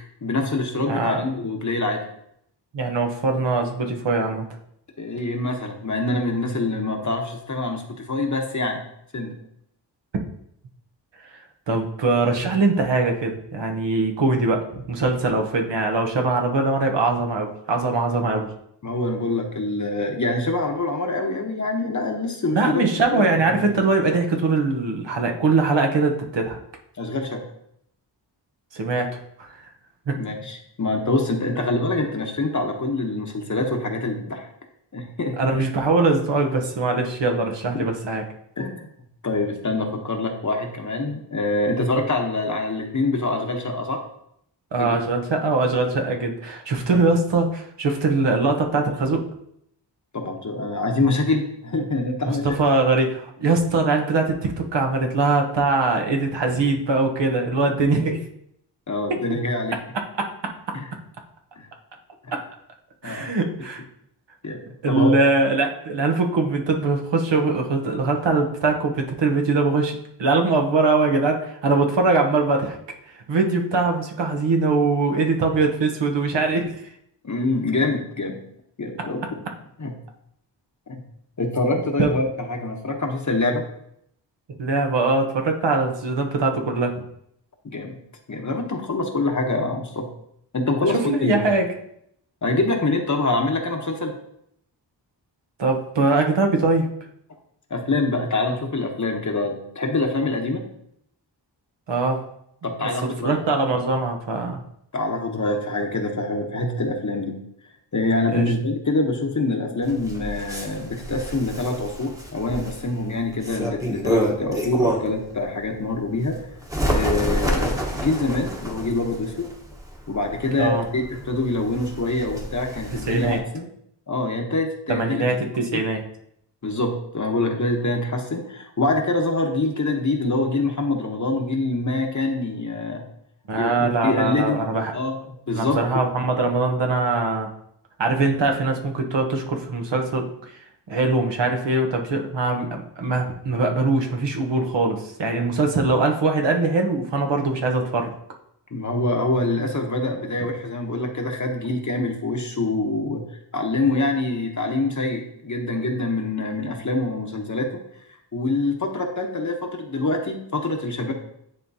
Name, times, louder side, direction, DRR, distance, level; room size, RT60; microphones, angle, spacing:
voice 1, 0.2-2.1 5.0-8.8 9.1-9.3 18.8-22.8 23.1-23.6 27.0-27.4 30.2-34.5 34.9-35.4 37.8-37.9 38.6-38.9 39.2-44.0 44.8-45.0 46.9-47.0 50.1-52.6 58.9-59.8 60.7-60.9 61.6-61.7 62.2-62.3 63.0-63.3 64.4-65.1 77.2-78.4 78.8-79.4 79.8-79.9 80.9-81.0 81.4-83.6 87.6-88.0 88.3-90.1 90.5-91.5 92.4-94.1 97.7-100.6 102.6-103.4 104.9-107.3 107.9-116.4 116.8-119.5 120.1-123.7 124.1-125.2 125.7-125.8 126.6-133.0 133.6-134.6 134.9-135.8 148.7-153.2 153.5-157.7 158.3-161.1, left 2 dB, 40° left, 4 dB, 1.1 m, -25 dB
voice 2, 0.9-1.2 2.7-4.5 11.2-18.5 22.5-26.6 28.7-29.7 30.1-30.2 35.4-38.2 44.7-49.2 52.3-58.2 59.1-59.2 60.2-60.3 63.0-63.8 64.8-72.8 73.1-76.8 82.0-82.1 84.6-87.0 91.1-91.7 95.6-96.9 101.9-102.2 103.0-104.6 108.3-108.5 120.6-120.8 123.1-123.4 124.9-126.0 133.5-134.9 135.5-137.5 138.0-140.3 140.9-148.1, right 3 dB, 75° right, 3 dB, 1.0 m, -22 dB
Bird, 109.8-115.3 115.7-123.4, equal, 10° right, 1.1 m, -29 dB
10.0 x 3.7 x 2.8 m, 0.72 s
wide cardioid pair, 70°, 44 cm